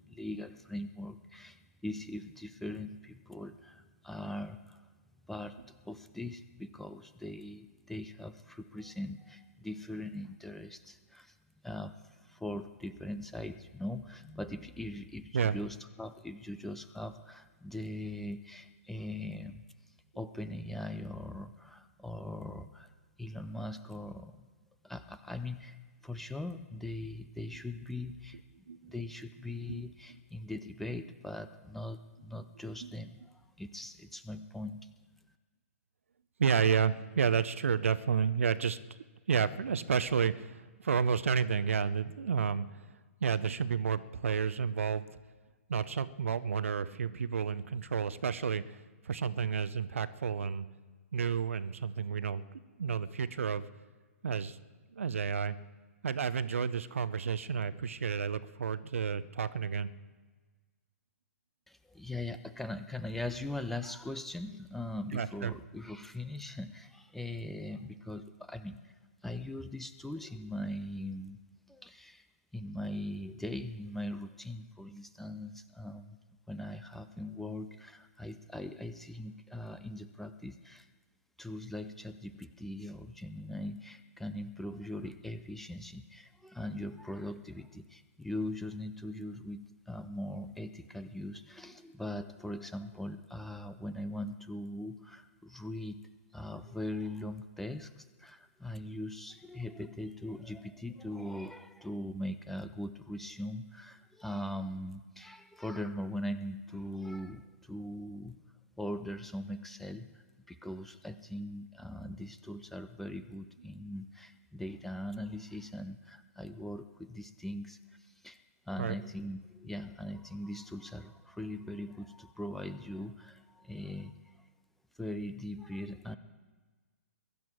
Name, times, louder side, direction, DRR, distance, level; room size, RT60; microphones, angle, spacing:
voice 1, 0.0-4.8 5.3-11.3 11.6-11.9 12.2-19.6 20.2-22.9 23.2-24.4 24.8-25.8 26.0-28.4 28.9-34.9 61.7-68.9 69.2-71.4 71.7-72.3 72.5-76.2 76.5-80.9 81.4-96.0 96.3-97.9 98.2-108.4 108.8-117.8 118.2-118.4 118.7-124.1 125.0-126.2, left 1 dB, 5° left, 10 dB, 0.5 m, -41 dB
voice 2, 36.4-38.8 39.3-42.7 43.2-45.1 45.7-50.7 51.1-52.4 52.8-53.6 54.2-54.6 54.9-55.6 56.0-59.9 65.1-65.5 118.8-119.0, right 6 dB, 60° right, 15 dB, 0.7 m, -31 dB
22.0 x 12.0 x 4.5 m, 1.4 s
figure-of-eight pair, 120°, 8 cm